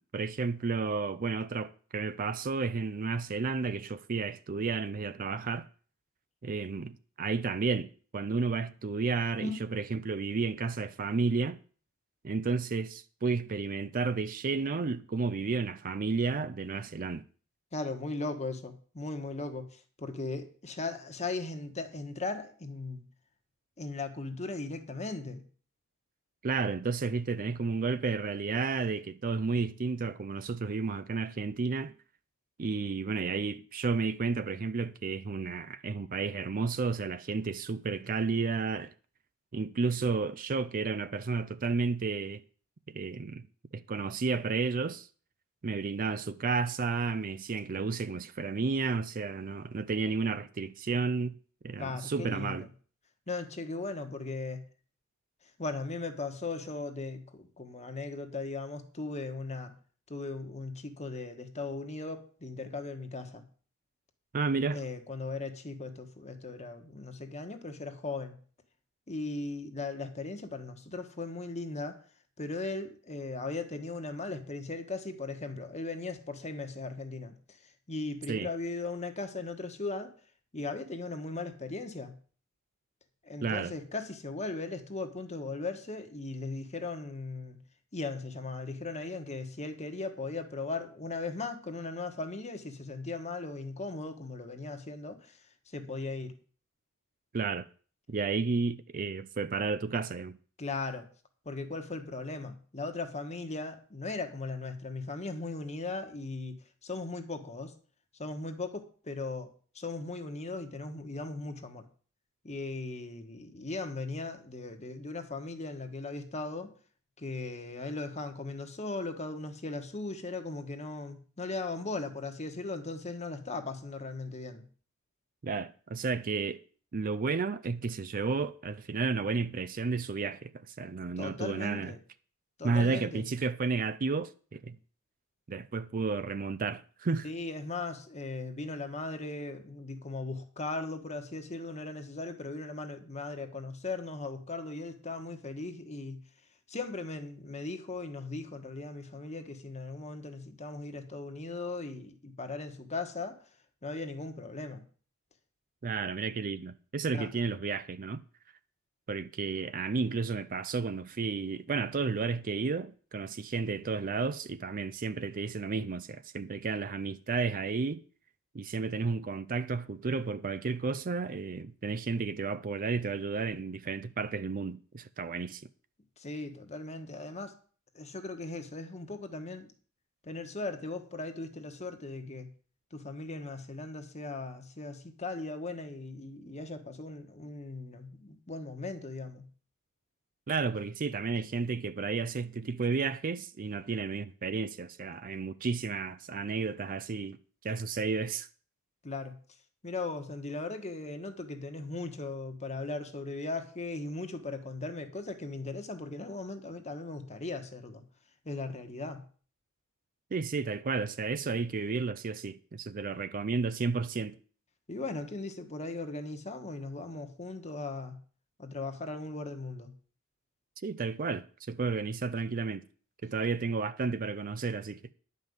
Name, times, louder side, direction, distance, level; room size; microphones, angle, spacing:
voice 1, 0.1-5.7 6.4-11.6 12.2-17.2 26.4-31.9 32.6-38.9 39.5-42.4 42.9-43.5 43.7-45.1 45.6-51.4 51.6-52.7 64.3-64.8 78.3-78.5 83.4-83.7 97.3-97.7 98.1-100.4 125.4-126.6 126.9-130.5 130.8-131.9 132.6-134.8 135.5-137.3 155.8-158.2 159.1-168.0 168.5-175.6 190.5-197.4 197.6-198.5 210.3-214.4 220.8-222.8 223.2-225.0, right 4 dB, 40° right, 0.5 m, -32 dB
voice 2, 17.7-23.0 23.8-25.4 51.8-52.7 53.3-54.6 55.6-59.7 60.1-63.4 64.7-68.3 69.1-72.0 72.4-80.1 80.5-82.1 83.2-87.6 87.9-95.4 95.7-96.3 100.6-101.0 101.4-106.6 106.8-107.7 108.2-109.5 109.7-111.9 112.4-116.7 117.2-124.6 131.2-132.0 132.6-133.2 137.2-146.2 146.7-153.4 153.8-154.8 157.1-157.3 176.2-177.5 177.9-179.7 180.2-182.5 182.9-189.4 199.0-199.4 199.8-208.0 208.4-209.2 214.9-218.2 218.6-219.9, left 3 dB, 30° left, 1.3 m, -38 dB
10.5 x 5.4 x 8.0 m
head